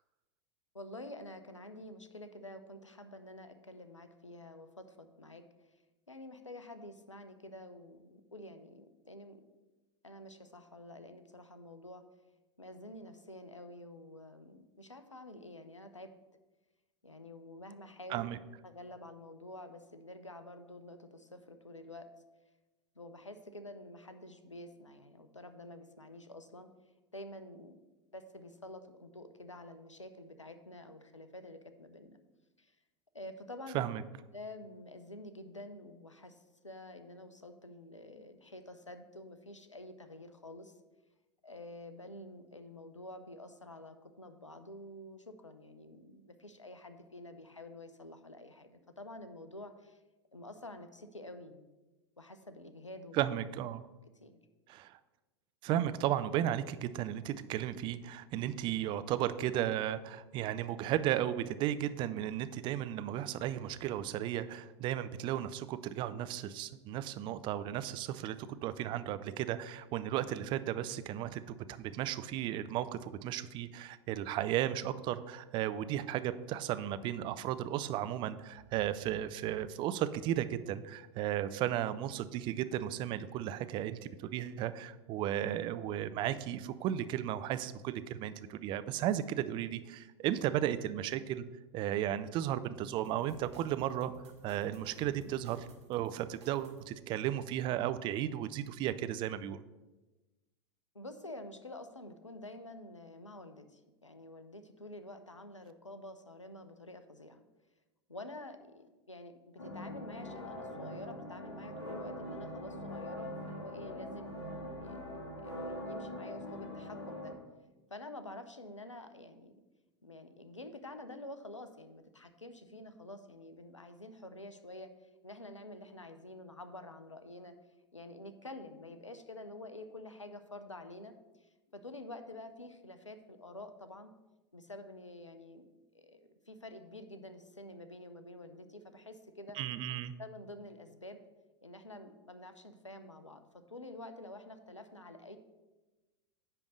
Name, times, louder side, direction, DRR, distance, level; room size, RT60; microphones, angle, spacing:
voice 1, 0.7-5.7 6.1-9.4 10.0-12.0 12.6-16.1 17.0-18.3 18.6-22.1 23.0-26.7 27.1-27.8 28.1-32.2 32.6-32.7 33.1-33.9 34.3-36.4 36.6-40.7 41.4-50.0 50.3-51.7 52.2-53.2 54.2-54.4 100.9-107.4 108.1-114.5 114.8-115.1 115.4-117.3 117.9-119.5 120.0-124.9 125.2-127.6 127.9-134.1 134.5-139.6 140.2-141.2 141.6-145.4, left 1 dB, 90° left, 9 dB, 0.7 m, -49 dB
voice 2, 53.1-53.8 54.7-55.0 55.6-91.4 91.7-94.1 94.4-99.6 139.5-140.2, right 11 dB, 30° right, 13 dB, 0.4 m, -35 dB
sound 1, 93.0-96.9, right 1 dB, 65° right, 1.7 m, -55 dB
sound 2, 109.6-117.3, left 1 dB, 70° left, 2.0 m, -43 dB
9.9 x 3.5 x 6.2 m, 1.1 s
figure-of-eight pair, 90°, 15 cm